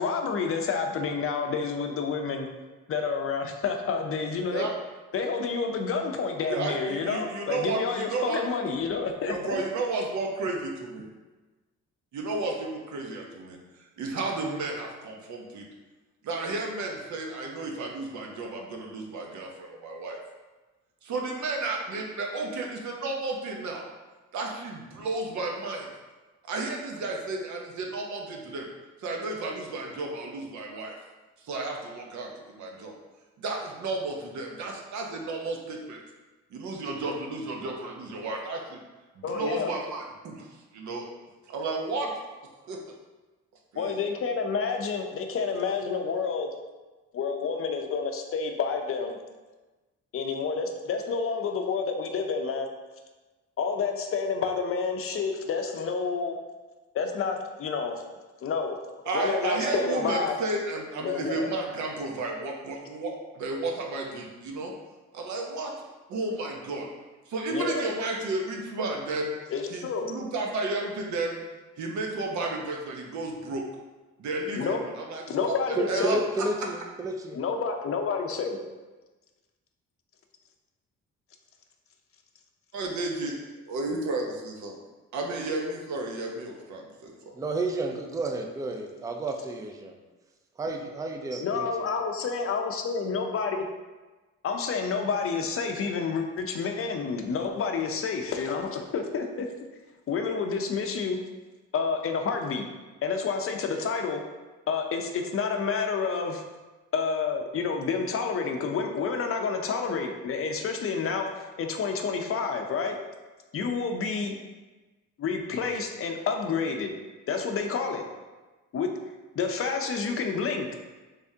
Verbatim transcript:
robbery that's happening nowadays with the women that are around nowadays. You know, yeah. they they holding you up at gunpoint down yeah, here. You know, you, you know like give me all your fucking what, money. You know, yeah, bro. You know what's more crazy to me? You know what's even crazier to me is how the men have conformed with. Now I hear men saying, "I know if I lose my job, I'm gonna lose my girlfriend or my wife." So the men are they, okay. It's a normal thing now. That shit blows my mind. I hear this guy saying, and it's a normal thing to them. So I know if I lose my job, I'll lose my wife. So I have to work out to my job. That's normal to them. That's that's a normal statement. You lose your job, you lose your girlfriend, you lose your wife. Actually, blows oh, yeah. my mind. You know, I'm like, what? Well, they can't imagine. They can't imagine a world where a woman is going to stay by them anymore. That's that's no longer the world that we live in, man. All that standing by the man shit. That's no. That's not. You know. No. I, I hear you men saying, I mean, if a man can't provide, what, what, what, then what have I done? You know? I'm like, what? Oh my God. So even yeah. if you're married to a rich man, then it's he true. looked after everything, then he makes one bad investment, he goes broke. Then leave no, him. I'm like, nobody said Nobody, nobody said it. Oh, did you? Oh, you trying to say something? I mean, yeah, sorry, yeah, me was trying to say something. No, Haitian, go ahead, go ahead. I'll go after you, Haitian. How you, how you doing? No, I was saying, I was saying nobody, I'm saying nobody is safe, even rich men. Nobody is safe, you know? Women will dismiss you uh, in a heartbeat. And that's why I say to the title, uh, it's it's not a matter of, uh, you know, them tolerating, because women, women are not going to tolerate, especially in now in twenty twenty-five, right? You will be replaced and upgraded. That's what they call it. With the fastest you can blink,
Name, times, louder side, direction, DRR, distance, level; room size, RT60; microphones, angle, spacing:
voice 1, 0.0-2.5 2.9-4.7 5.1-9.6 39.2-39.7 43.8-46.5 47.1-49.2 50.1-52.7 53.6-56.4 56.9-58.0 58.4-58.8 59.1-60.4 61.0-61.5 67.5-67.9 69.5-70.1 74.6-74.8 75.3-76.2 77.3-78.6 91.4-93.6 94.4-99.5 100.1-101.2 101.7-102.7 103.0-104.2 104.7-106.4 106.9-113.0 113.5-114.4 115.2-116.9 117.3-118.0 118.7-118.9 119.4-120.7, left 5 dB, 45° left, 4 dB, 0.5 m, -29 dB
voice 2, 6.5-8.4 9.3-11.1 12.1-15.7 16.2-20.2 21.0-23.8 24.3-25.9 26.5-28.7 29.0-30.9 31.4-32.9 33.4-36.0 36.5-38.8 39.2-40.5 40.7-41.1 41.5-42.1 42.5-42.8 43.7-43.9 59.1-64.7 65.1-65.7 66.1-66.9 67.3-69.3 69.7-71.4 71.8-73.6 74.2-76.2 82.7-83.3 83.7-84.7 85.1-87.1, right 2 dB, 70° right, 1 dB, 0.7 m, -32 dB
voice 3, 75.8-77.4 87.3-90.0 90.6-91.9, right 2 dB, 10° right, 3 dB, 0.4 m, -31 dB
3.4 x 3.4 x 2.7 m, 1.2 s
cardioid pair, 90°, 30 cm